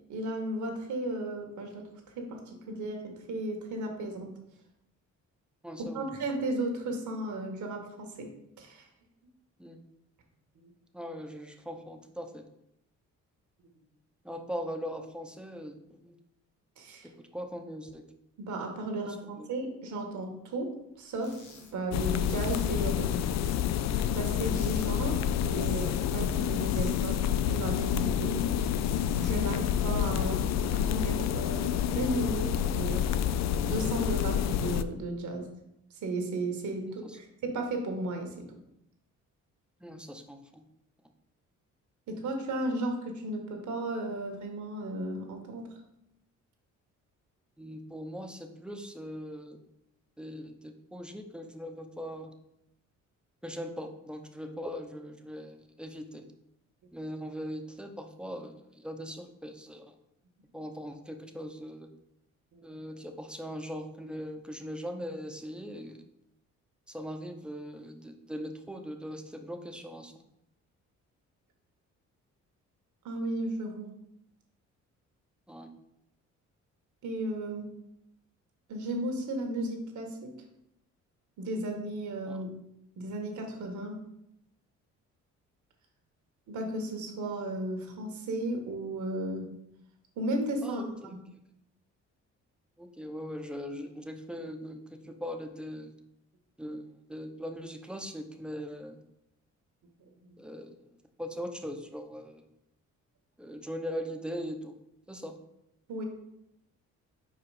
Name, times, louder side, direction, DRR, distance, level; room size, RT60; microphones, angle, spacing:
voice 1, 0.1-1.8 2.2-4.3 5.8-8.3 8.6-8.9 10.6-10.7 16.8-17.1 18.4-20.7 21.0-21.4 21.7-23.3 24.1-25.2 25.4-28.5 29.2-33.1 33.6-35.5 35.9-38.5 42.1-45.7 62.5-62.8 73.0-73.9 77.0-77.7 78.7-80.3 81.4-82.5 83.0-84.0 86.5-89.4 90.2-90.8 100.0-100.1 105.9-106.0, right 2 dB, 70° right, 3 dB, 1.5 m, -34 dB
voice 2, 5.6-6.1 9.6-9.8 10.9-12.4 14.2-16.2 17.2-18.0 19.4-19.5 37.0-37.2 39.8-40.6 47.6-49.6 50.2-52.3 53.4-56.3 56.9-60.0 60.5-61.9 62.6-66.0 66.9-70.1 75.5-75.7 82.3-82.4 90.6-91.1 92.8-95.9 96.6-99.0 100.4-100.7 101.2-102.4 103.4-104.7 105.1-105.4, equal, 5° right, 5 dB, 0.8 m, -40 dB
whisk handle - toothpick, 21.1-21.7 22.0-24.0 24.3-24.9 25.3-26.0 26.3-28.2 28.6-29.3, left 4 dB, 80° left, 1.5 m, -52 dB
sound 1, 21.9-34.8, left 9 dB, 65° left, 0.4 m, -28 dB
4.9 x 4.9 x 4.9 m, 0.81 s
cardioid pair, 90°, 30 cm